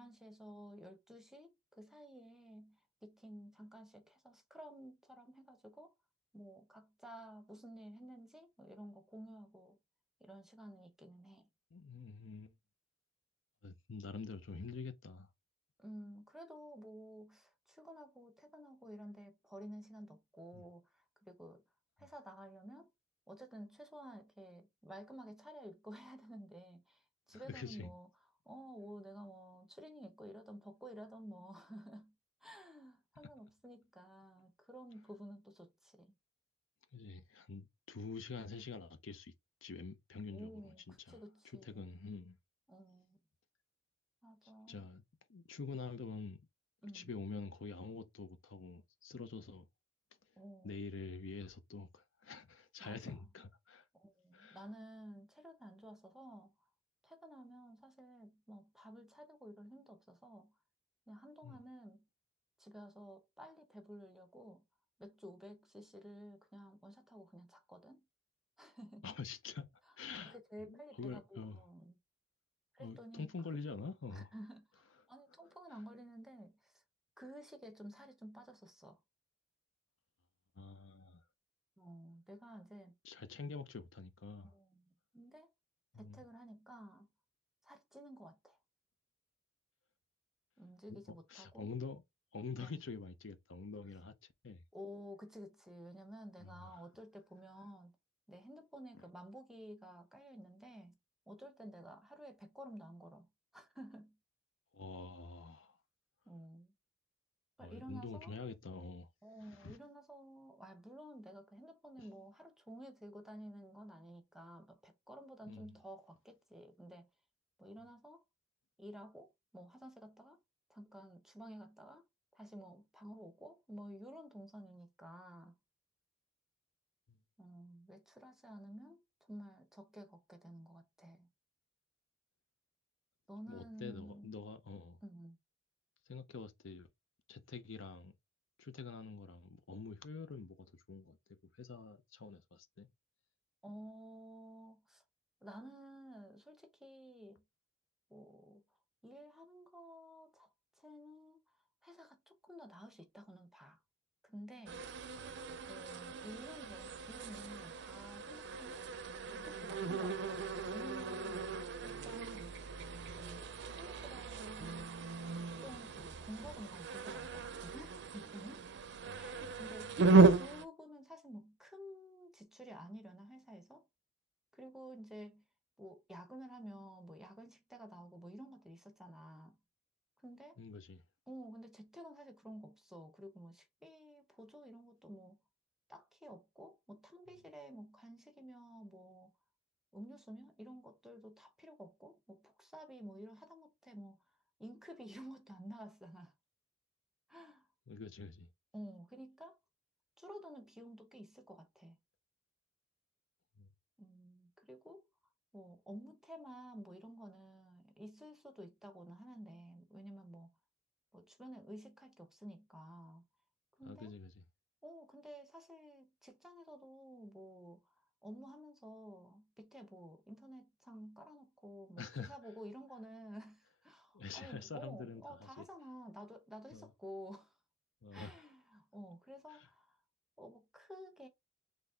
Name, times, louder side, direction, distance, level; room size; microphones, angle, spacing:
voice 1, 0.0-5.9 6.3-9.8 10.2-11.5 15.8-21.6 22.0-22.9 23.3-27.0 27.3-28.1 28.5-32.1 32.4-36.1 40.3-42.0 42.7-43.2 44.2-44.9 46.8-47.1 50.4-50.8 52.8-53.2 53.9-56.5 57.0-60.5 61.1-62.1 62.6-64.6 65.0-68.0 68.6-69.1 70.3-72.0 72.7-73.3 74.1-74.8 75.1-76.7 77.2-79.0 81.8-82.9 84.4-85.5 86.0-87.1 87.6-88.6 90.6-91.7 92.6-92.8 94.7-97.9 98.3-100.9 101.3-103.3 103.5-104.2 106.3-106.7 107.6-108.3 109.2-117.1 117.6-118.2 118.8-120.4 120.7-122.0 122.3-125.5 127.4-129.0 129.3-131.3 133.3-134.3 135.0-135.4 143.6-145.0 145.4-147.4 148.1-148.6 149.0-150.5 150.8-151.4 151.8-153.8 154.2-154.8 155.7-158.8 159.3-161.5 161.8-162.6 163.1-165.0 165.3-168.7 169.1-170.1 170.3-173.8 174.5-175.4 175.8-179.6 180.2-180.6 181.3-185.4 185.9-189.3 189.9-194.2 194.6-196.3 197.3-197.7 198.7-199.6 200.2-202.0 204.0-205.1 205.5-210.5 211.1-213.2 213.8-214.1 214.8-217.8 218.2-227.5 228.1-230.0 230.4-231.3, equal, ahead, 0.8 m, -53 dB
voice 2, 11.7-12.5 13.6-15.3 20.5-20.6 27.3-27.9 36.9-39.3 39.6-41.2 41.6-42.4 44.7-45.0 45.3-46.4 46.9-49.7 50.6-53.8 54.3-54.6 61.4-61.6 69.0-69.7 70.0-70.4 70.7-71.6 72.8-74.3 75.4-75.8 80.6-81.2 83.0-84.5 85.9-86.2 90.9-92.0 92.3-94.1 94.4-94.6 96.4-96.9 104.7-105.8 107.6-109.1 109.4-109.8 112.0-112.1 115.5-115.7 127.1-127.2 133.5-135.0 136.1-136.9 137.3-138.1 138.6-142.9 155.1-155.4 169.1-170.0 180.6-181.0 197.9-198.5 203.6-203.7 213.8-214.4 222.0-222.3 224.1-225.7 226.7-226.9 228.0-228.4 229.5-229.7, left 4 dB, 70° left, 0.6 m, -47 dB
sound 1, 154.7-170.6, right 3 dB, 60° right, 0.5 m, -35 dB
4.0 x 3.3 x 3.6 m
head